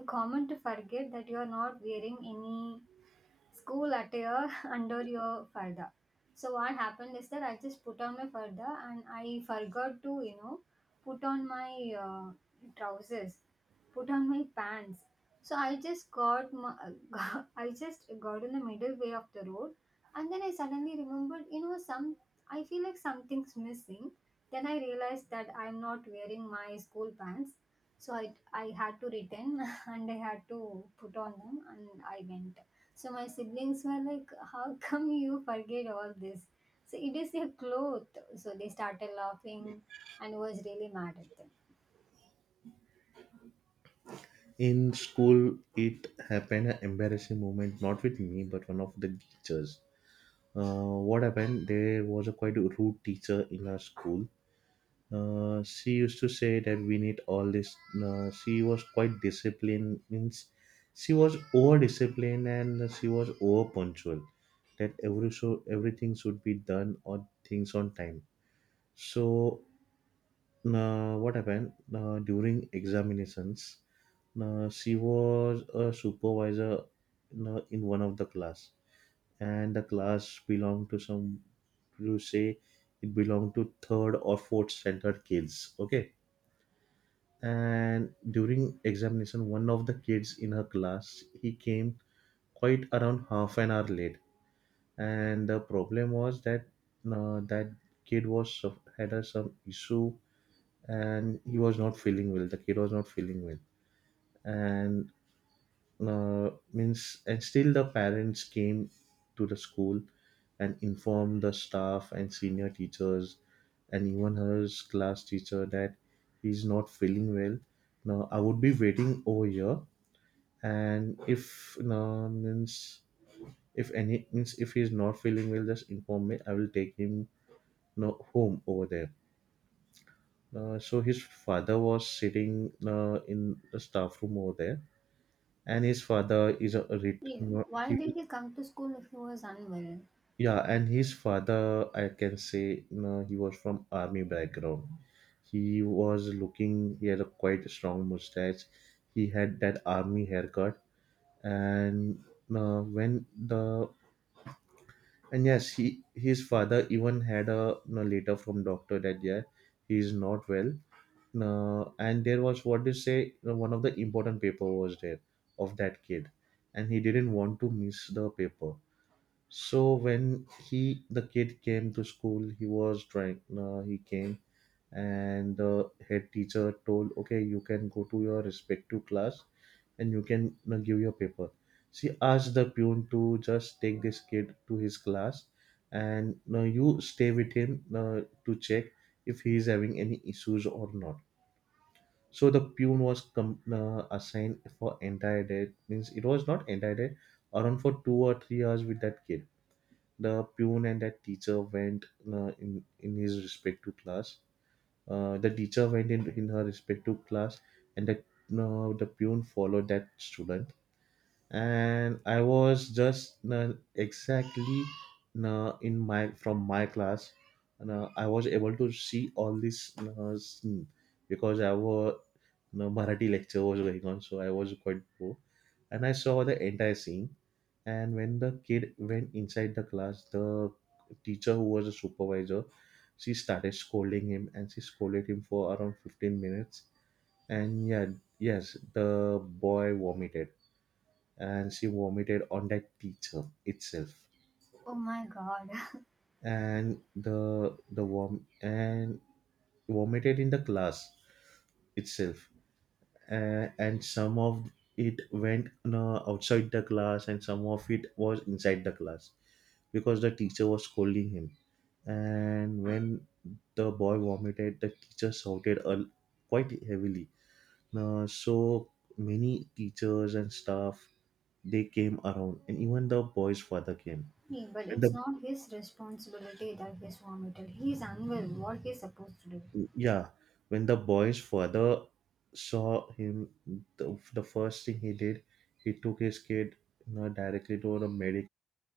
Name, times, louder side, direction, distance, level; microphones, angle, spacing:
voice 1, 0.0-2.9 3.7-5.9 6.4-10.6 11.1-13.3 13.9-15.0 15.4-19.7 20.1-22.2 22.5-24.1 24.5-27.5 28.0-32.5 33.0-36.4 36.9-39.8 40.2-41.5 137.2-140.1 244.9-246.0 274.5-279.7, right 2 dB, 15° right, 1.0 m, -39 dB
voice 2, 39.6-40.2 43.2-43.5 44.1-44.3 44.6-49.8 50.5-54.3 55.1-60.4 61.0-64.3 64.8-68.2 69.0-69.6 70.6-73.7 74.4-76.9 77.3-78.7 79.4-81.4 82.0-82.6 83.0-86.1 87.4-91.9 92.6-94.2 95.0-96.6 97.0-97.8 98.1-100.2 100.9-103.6 104.4-105.1 106.0-108.9 109.4-110.1 110.6-113.3 113.9-115.9 116.4-117.6 118.0-119.9 120.6-123.0 123.3-127.6 128.0-129.1 130.5-134.9 135.7-138.0 140.4-145.0 145.5-148.6 149.2-150.8 151.4-152.2 152.5-153.9 154.5-154.6 155.2-159.5 159.9-161.0 161.3-165.2 165.6-166.3 166.7-168.8 169.5-174.4 174.9-179.4 180.0-181.5 181.9-185.4 185.9-188.9 189.3-191.2 192.3-197.2 197.5-199.5 200.2-204.4 205.1-207.6 208.0-208.2 208.5-210.7 211.5-217.3 217.8-220.9 221.3-222.2 222.7-225.4 225.9-227.3 227.9-230.7 231.2-232.7 233.2-236.8 237.5-240.5 241.4-244.1 246.4-249.2 249.9-251.1 251.5-251.6 252.0-252.4 253.3-254.7 255.0-259.3 259.9-261.5 262.1-266.1 266.5-267.3 267.9-268.9 269.2-271.0 271.6-274.3 274.9-275.2 279.7-280.3 280.7-282.1 282.5-285.4 285.9-286.7 287.1-288.5, right 10 dB, 70° right, 0.8 m, -32 dB
cardioid pair, 90°, 0 cm